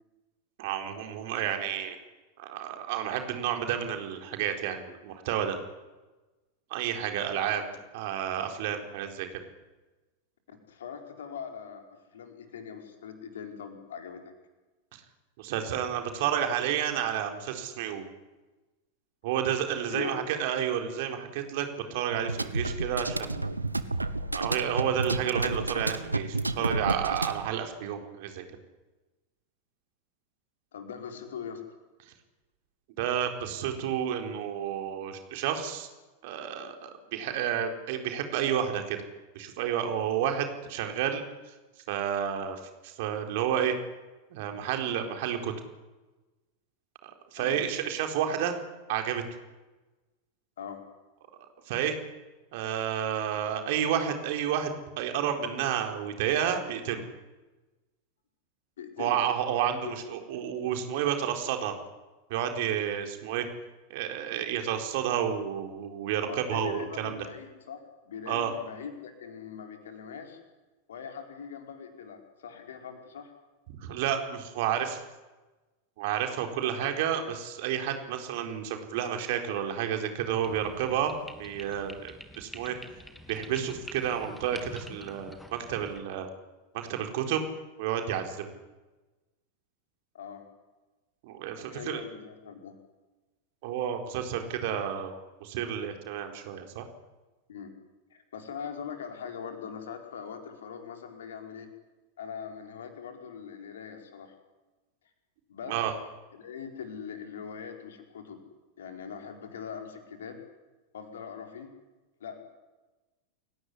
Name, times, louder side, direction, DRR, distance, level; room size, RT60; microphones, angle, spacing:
voice 1, 0.6-2.0 2.4-5.6 6.7-7.6 7.9-9.3 15.4-18.0 19.2-23.4 24.3-28.4 33.0-35.9 36.2-39.0 39.3-41.2 41.9-43.8 44.3-45.5 47.0-48.5 48.9-49.2 51.7-52.0 52.5-57.0 59.0-61.7 62.3-63.5 63.9-67.2 68.3-68.5 73.7-75.0 76.0-81.1 81.4-82.8 83.3-86.3 86.7-87.5 87.8-88.6 91.2-92.0 93.6-96.8 105.7-105.9, right 9 dB, 50° right, 5 dB, 4.3 m, -30 dB
voice 2, 7.4-7.7 10.5-11.9 12.1-14.2 19.9-20.1 30.7-31.8 47.4-47.6 50.6-50.8 58.8-59.2 59.7-59.9 66.3-67.8 68.0-70.4 70.9-73.3 76.8-77.0 90.1-90.5 91.6-92.7 97.5-97.7 98.1-101.7 102.2-104.4 105.5-105.9 106.3-108.4 108.8-110.4 110.9-111.7 112.2-112.4, left 7 dB, 60° left, 5 dB, 4.7 m, -41 dB
sound 1, 22.1-27.5, right 2 dB, 80° right, 1.2 m, -31 dB
sound 2, 80.4-86.0, left 1 dB, 5° left, 3.0 m, -47 dB
29.5 x 17.5 x 9.9 m, 1.2 s
figure-of-eight pair, 90°, 0 cm